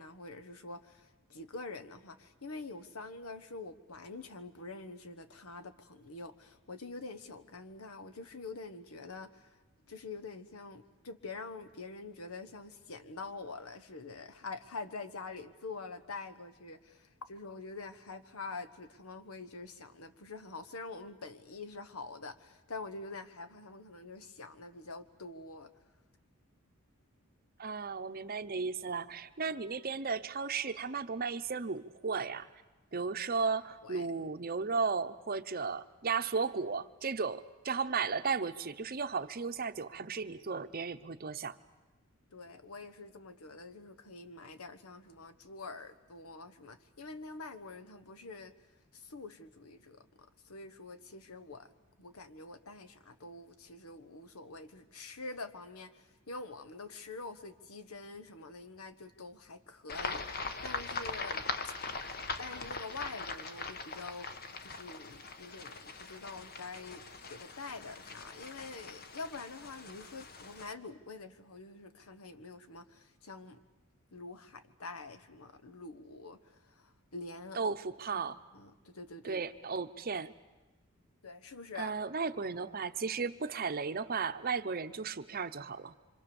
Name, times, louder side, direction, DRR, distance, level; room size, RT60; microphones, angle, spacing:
voice 1, 0.0-9.6 9.9-25.7 33.8-34.1 42.3-48.5 48.9-51.7 52.0-61.7 62.4-64.3 64.6-73.6 74.1-77.8 78.1-78.2 78.5-79.4 81.2-81.9 82.5-82.6, left 3 dB, 80° left, 11 dB, 1.3 m, -46 dB
voice 2, 27.6-32.5 32.9-41.6 77.6-78.4 79.2-80.3 81.8-86.0, right 5 dB, 45° right, 10 dB, 0.8 m, -35 dB
sound 1, 59.9-70.7, left 4 dB, 45° left, 1.2 m, -41 dB
26.0 x 25.5 x 7.1 m, 1.1 s
head